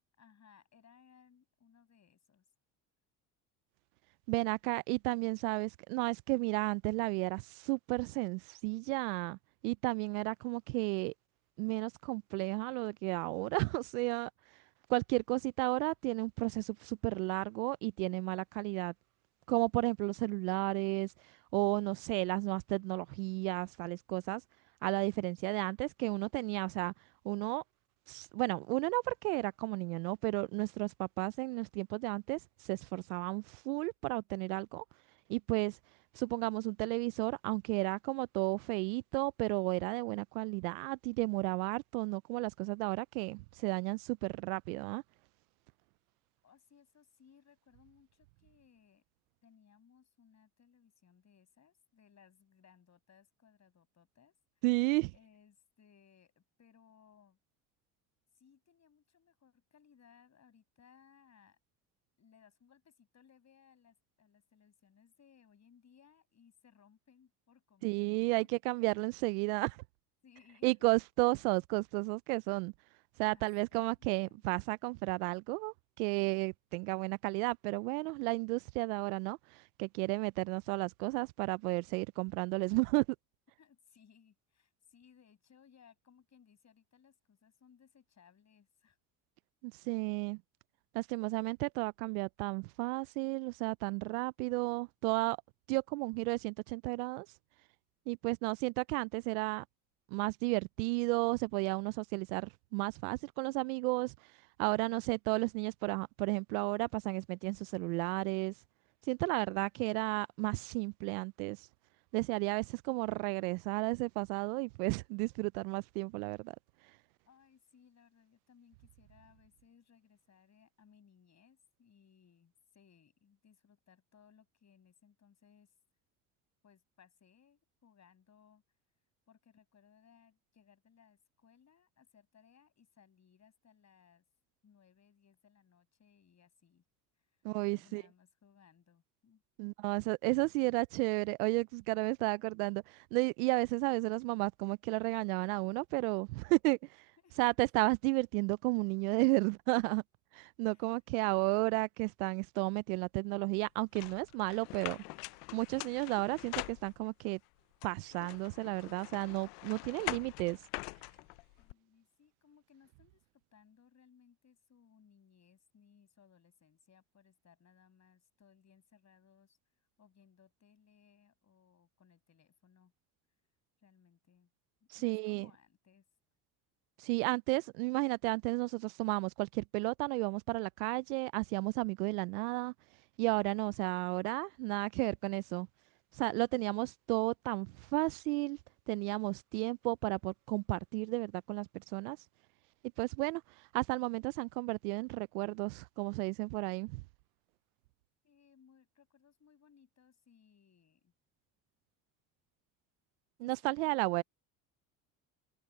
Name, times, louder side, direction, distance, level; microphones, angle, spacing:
voice 1, 0.2-2.5 46.4-49.0 49.4-54.7 55.1-57.4 58.4-61.6 62.2-68.5 70.2-70.9 73.3-74.4 83.6-89.0 117.3-125.7 126.6-128.6 129.3-134.2 134.6-136.8 137.2-137.4 137.6-139.4 142.2-142.4 147.2-147.3 150.7-150.9 161.6-169.6 170.0-172.9 173.8-174.5 174.9-176.0 198.2-201.1 203.4-204.2, left 7 dB, 40° left, 7.1 m, -65 dB
voice 2, 4.3-9.4 9.6-11.1 11.6-14.3 14.9-18.9 19.5-21.1 21.5-24.4 24.8-26.9 27.2-27.6 28.1-32.4 32.7-34.8 35.3-35.8 36.2-45.0 54.6-55.1 67.8-69.8 70.6-72.7 73.2-79.4 79.8-83.1 89.6-90.4 90.9-95.4 95.7-97.3 98.1-99.6 100.1-104.1 104.6-108.5 109.1-111.6 112.1-116.5 137.4-138.0 139.6-146.8 147.4-150.0 150.3-155.0 155.5-157.4 157.8-160.6 175.0-175.5 177.0-182.7 183.2-185.7 186.2-188.6 188.9-192.2 193.0-193.4 193.7-197.0 203.4-204.2, right 29 dB, 90° right, 0.5 m, -33 dB
sound 1, 153.9-157.3 157.8-161.7, left 27 dB, 80° left, 0.6 m, -44 dB
supercardioid pair, 85°, 42 cm